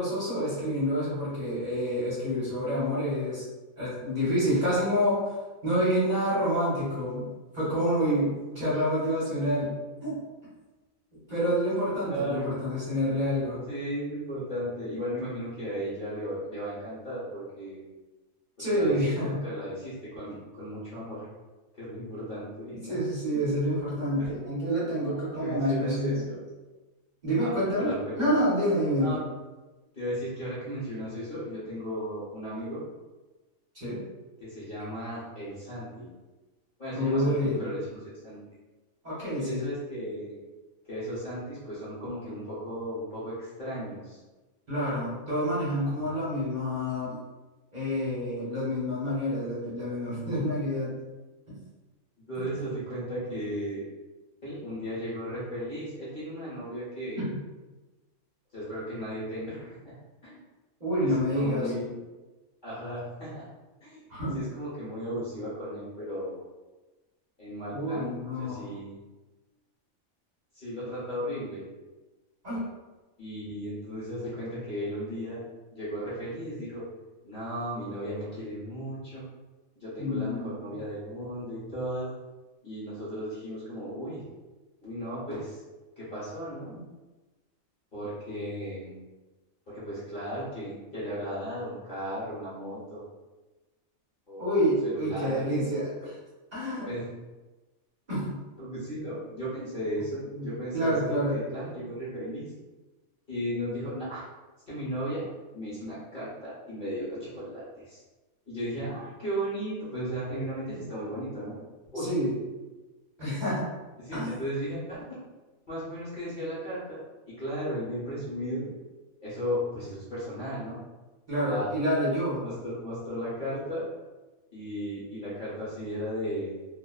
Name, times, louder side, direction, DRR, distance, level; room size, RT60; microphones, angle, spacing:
voice 1, 0.0-3.4 3.8-5.2 5.6-7.3 7.5-9.7 10.0-10.2 11.3-13.6 18.6-19.4 22.8-26.2 27.2-29.2 33.7-34.0 36.9-37.6 39.0-39.7 44.7-47.2 47.7-51.0 51.5-51.6 57.1-57.2 60.8-61.7 64.1-64.4 67.7-68.7 72.4-72.6 80.0-80.8 94.4-95.9 96.5-96.9 98.1-98.4 100.3-100.5 100.7-101.4 112.0-112.3 113.2-113.7 114.1-114.3 121.3-122.4, equal, 35° right, -10 dB, 0.9 m, -28 dB
voice 2, 12.0-12.5 13.7-17.8 18.6-21.3 21.7-23.0 24.1-24.3 25.4-26.4 27.4-27.5 27.8-28.3 29.0-29.2 29.9-32.8 34.4-36.1 36.8-38.4 39.3-40.4 40.8-44.2 46.0-46.2 52.2-53.8 54.4-57.2 58.5-59.9 60.2-60.4 61.0-61.8 62.6-63.5 63.8-64.0 64.3-66.4 67.4-69.0 70.5-71.6 73.2-75.4 75.7-76.8 77.2-79.2 79.8-82.1 82.6-84.2 84.8-85.6 86.0-86.7 87.9-89.0 89.7-93.0 94.3-94.5 94.8-95.4 96.9-97.0 98.6-102.5 103.3-104.2 104.7-105.2 105.5-108.0 108.5-111.6 111.9-112.1 114.0-115.0 115.7-117.0 117.3-118.7 119.2-120.8 121.4-121.7 122.4-123.8 124.5-126.7, equal, 45° left, -10 dB, 0.8 m, -35 dB
2.5 x 2.3 x 2.3 m, 1.2 s
omnidirectional pair, 1.4 m